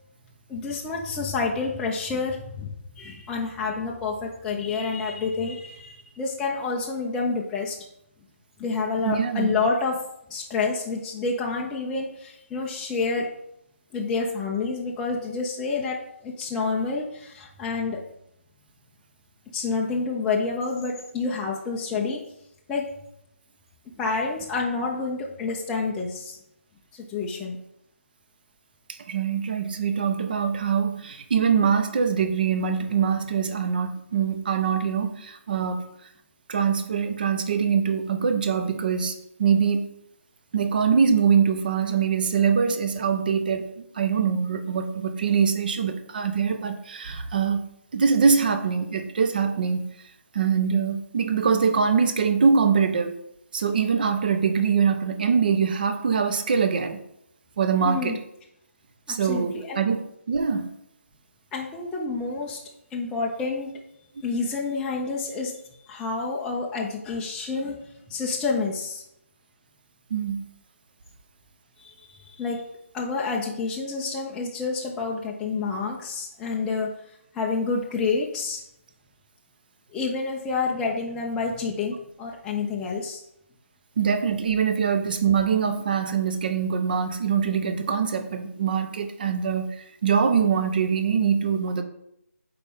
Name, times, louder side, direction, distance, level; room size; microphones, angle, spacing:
voice 1, 0.5-7.8 8.6-10.0 10.3-13.3 13.9-16.0 16.2-18.0 19.5-22.2 22.7-22.9 24.0-26.4 26.9-27.6 57.8-58.2 59.1-59.8 61.5-62.6 62.9-63.8 64.2-65.6 65.8-67.8 68.1-69.0 71.8-72.6 72.9-76.9 77.3-78.6 79.9-83.2, left 4 dB, 5° left, 0.4 m, -28 dB
voice 2, 9.1-9.6 29.1-35.8 36.5-39.9 40.5-43.7 43.9-47.7 47.9-49.9 50.3-53.1 53.5-57.0 57.6-58.2 59.1-60.0 60.3-60.7 70.1-70.4 84.0-89.8 90.0-91.8, right 6 dB, 40° right, 0.7 m, -23 dB
8.1 x 4.2 x 3.5 m
figure-of-eight pair, 155°, 8 cm